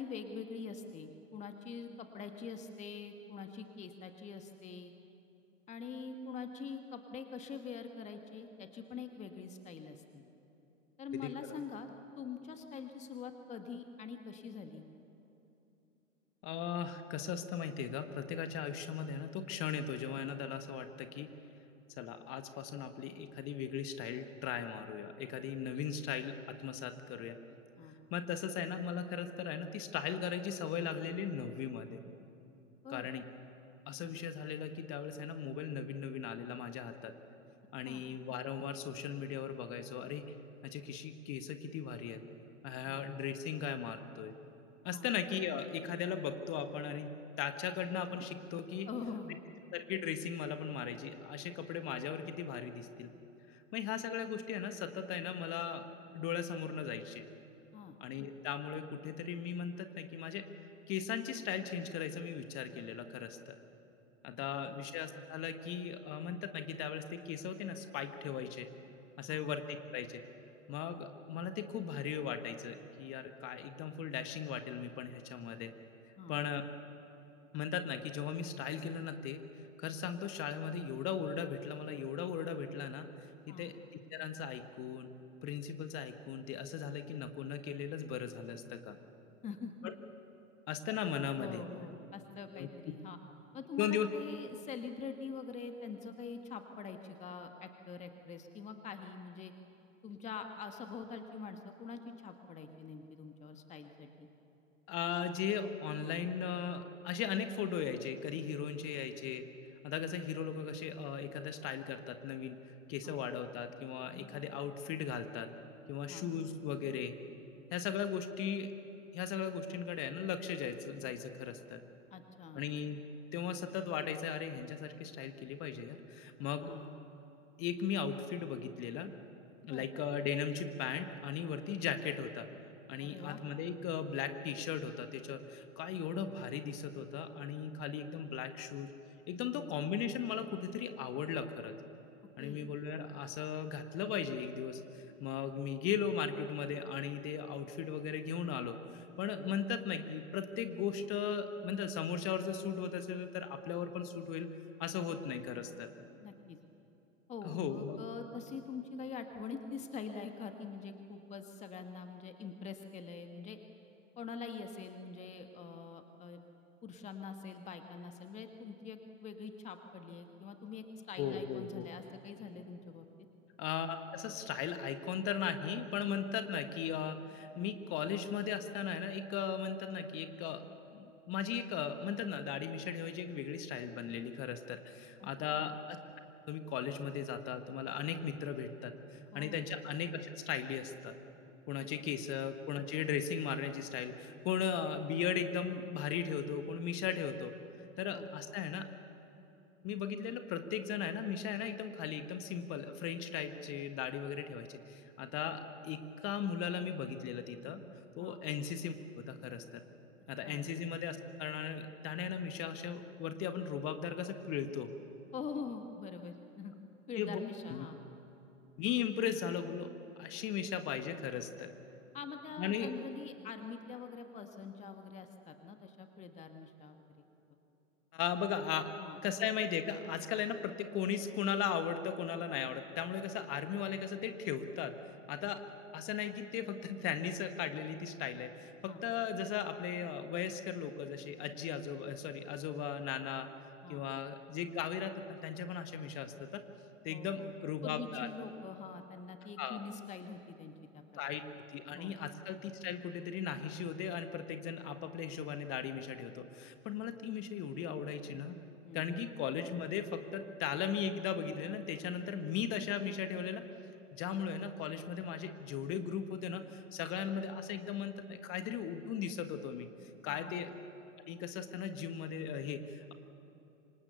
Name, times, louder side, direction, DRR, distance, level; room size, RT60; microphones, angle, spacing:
voice 1, 0.0-4.9 5.7-10.2 11.0-11.9 12.2-14.8 27.8-28.0 32.8-33.1 37.8-38.0 42.8-43.0 44.9-45.1 48.8-49.4 57.7-58.0 64.6-64.8 69.3-69.4 76.2-76.4 83.5-83.7 89.4-89.9 91.4-93.2 93.5-99.5 100.0-104.3 113.0-113.2 116.1-116.3 122.1-122.6 126.6-127.0 129.6-129.9 133.0-133.4 139.5-139.7 142.4-142.6 156.2-156.6 157.3-163.6 164.2-166.4 166.8-173.1 185.2-185.7 189.3-189.6 192.0-192.1 198.1-198.3 208.2-208.4 210.4-210.6 215.3-216.7 217.1-218.0 222.1-227.2 229.0-229.2 235.5-235.6 238.8-239.0 243.8-244.0 247.1-247.5 247.8-251.0 251.9-252.2 258.8-259.0 270.3-270.5, left 5 dB, 20° left, 7 dB, 1.3 m, -45 dB
voice 2, 11.2-11.6 16.4-21.3 22.0-27.4 28.1-32.0 32.9-33.2 33.9-37.1 37.7-40.2 40.6-42.2 42.6-44.3 44.8-47.1 47.4-48.9 49.7-53.1 53.5-55.9 56.1-57.2 58.0-60.4 60.9-63.6 64.2-68.7 69.2-70.2 70.7-75.7 76.3-76.6 77.5-79.4 79.8-83.1 83.5-83.8 84.1-85.1 85.4-89.0 89.8-89.9 90.7-91.6 92.5-92.7 93.8-94.1 104.9-109.4 109.8-112.6 112.9-115.5 115.9-117.1 117.7-118.7 119.1-121.8 122.5-123.0 123.3-126.7 127.6-129.1 129.7-132.5 132.9-138.9 139.3-141.7 142.4-154.5 154.8-155.9 157.4-158.0 171.2-171.9 173.6-180.6 180.9-186.0 186.5-191.1 191.7-197.5 198.0-198.8 199.8-207.8 208.2-209.8 210.3-214.9 217.2-217.4 217.7-217.8 218.8-219.9 220.2-221.7 222.6-222.9 228.1-228.9 229.2-234.9 235.3-235.6 235.9-243.5 243.9-246.6 247.0-248.3 249.6-249.8 251.2-251.4 251.7-258.6 258.9-263.6 264.1-269.9 270.2-270.8 271.3-273.1, left 8 dB, 35° left, 9 dB, 1.5 m, -38 dB
26.5 x 25.5 x 6.8 m, 2.9 s
figure-of-eight pair, 110°, 39 cm